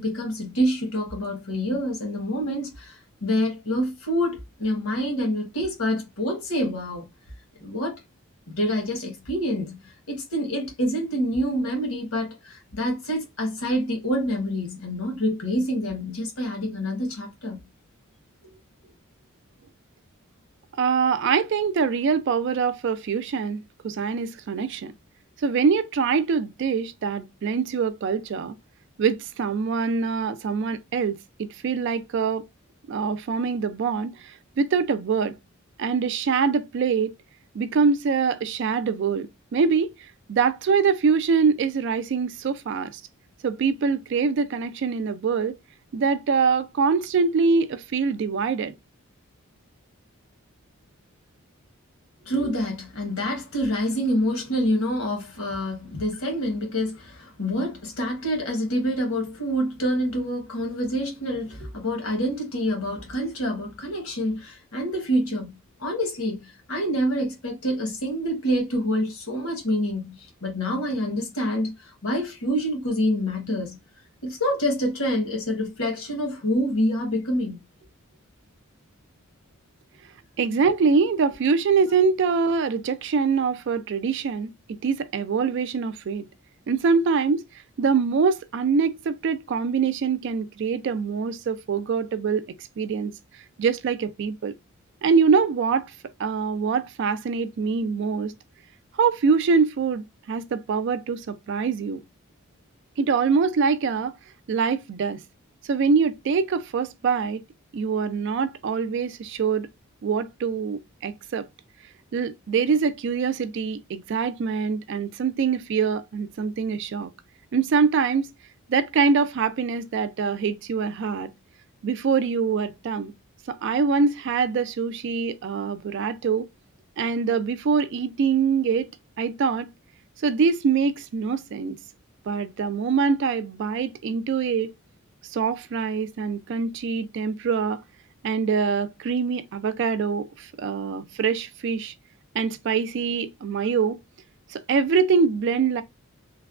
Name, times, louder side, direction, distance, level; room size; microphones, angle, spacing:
voice 1, 0.0-7.1 7.6-8.0 8.5-17.7 52.2-65.5 65.8-73.8 74.2-77.6, equal, 80° left, 1.1 m, -27 dB
voice 2, 20.8-24.9 25.4-28.6 29.0-32.4 32.9-35.3 35.8-37.1 37.5-39.9 40.3-43.0 43.4-45.6 45.9-48.7 80.4-86.3 86.7-87.4 87.8-93.1 93.6-94.5 95.0-95.9 96.2-98.3 99.0-102.0 103.0-104.2 104.5-105.2 105.7-107.4 107.7-109.7 110.0-111.5 112.1-117.1 117.5-118.3 118.7-121.3 121.8-123.1 123.5-126.5 127.0-128.9 129.2-129.7 130.2-131.8 132.3-134.7 135.3-137.8 138.2-141.9 142.3-144.0 144.5-145.8, right 5 dB, 55° right, 0.3 m, -24 dB
3.2 x 2.2 x 2.3 m
head